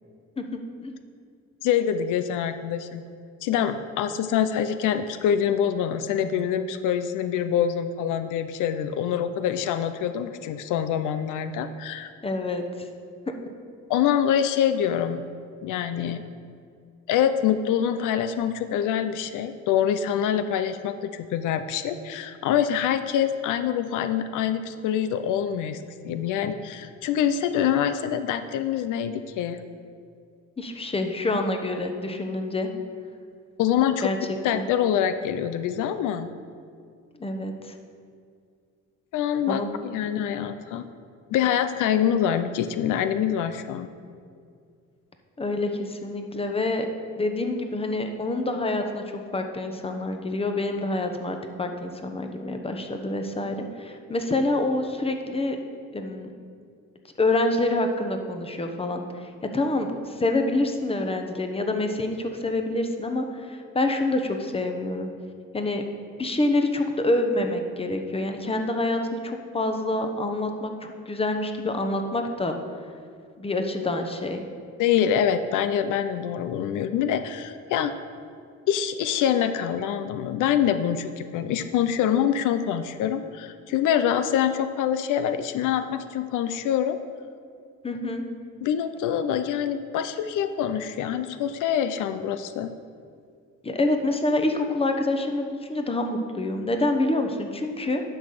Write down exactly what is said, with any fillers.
Şey dedi geçen arkadaşım. Çiğdem aslında sen sadece kendi psikolojini bozmadın. Sen hepimizin psikolojisini bir bozdun falan diye bir şey dedi. Onlara o kadar iş anlatıyordum ki çünkü son zamanlarda. Evet. Ondan dolayı şey diyorum. Yani evet, mutluluğunu paylaşmak çok özel bir şey. Doğru insanlarla paylaşmak da çok özel bir şey. Ama işte herkes aynı ruh halinde, aynı psikolojide olmuyor eskisi gibi. Yani çünkü lisede, üniversitede dertlerimiz neydi ki? Hiçbir şey şu ana göre düşününce O zaman çok büyük gerçekten. dertler olarak geliyordu bize ama Evet. şu an bak Ama yani hayata. Bir hayat kaygımız var, bir geçim derdimiz var şu an. öyle kesinlikle ve dediğim gibi hani onun da hayatına çok farklı insanlar giriyor. Benim de hayatıma artık farklı insanlar girmeye başladı vesaire. Mesela o sürekli em, öğrencileri hakkında konuşuyor falan. Ya tamam sevebilirsin öğrencilerini ya da mesleğini çok sevebilirsin ama ben şunu da çok sevmiyorum. Yani bir şeyleri çok da övmemek gerekiyor. Yani kendi hayatını çok fazla anlatmak, çok güzelmiş gibi anlatmak da bir açıdan şey. Değil, evet, bence ben de doğru bulmuyorum. Bir de ya iş iş yerine kaldı, anladın mı? Ben de bunu çok yapıyorum. İş konuşuyorum ama şunu konuşuyorum. Çünkü beni rahatsız eden çok fazla şey var. İçimden atmak için konuşuyorum. Hı hı. Bir noktada da yani başka bir şey konuş ya. Hani sosyal yaşam burası. Ya evet mesela ilkokul arkadaşlarımla buluşunca daha mutluyum. Neden biliyor musun? Çünkü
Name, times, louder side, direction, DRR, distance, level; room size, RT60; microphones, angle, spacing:
voice 1, 0.4-0.9 12.2-12.6 30.6-32.7 34.0-34.2 34.5-34.7 37.2-37.7 39.5-39.7 45.4-46.9 47.2-55.6 55.9-56.3 57.2-65.1 65.5-65.8 66.2-72.6 73.4-74.4 87.8-88.2 93.6-98.0, left 2 dB, 20° left, 5 dB, 0.9 m, -27 dB
voice 2, 1.6-3.0 3.4-12.1 13.9-15.3 15.6-16.2 17.1-29.6 33.6-34.1 34.4-36.3 39.1-40.9 41.3-43.9 74.8-77.9 78.7-87.0 88.6-92.7, left 9 dB, 85° left, 10 dB, 0.5 m, -25 dB
10.5 x 4.0 x 6.5 m, 2.3 s
cardioid pair, 90°, 30 cm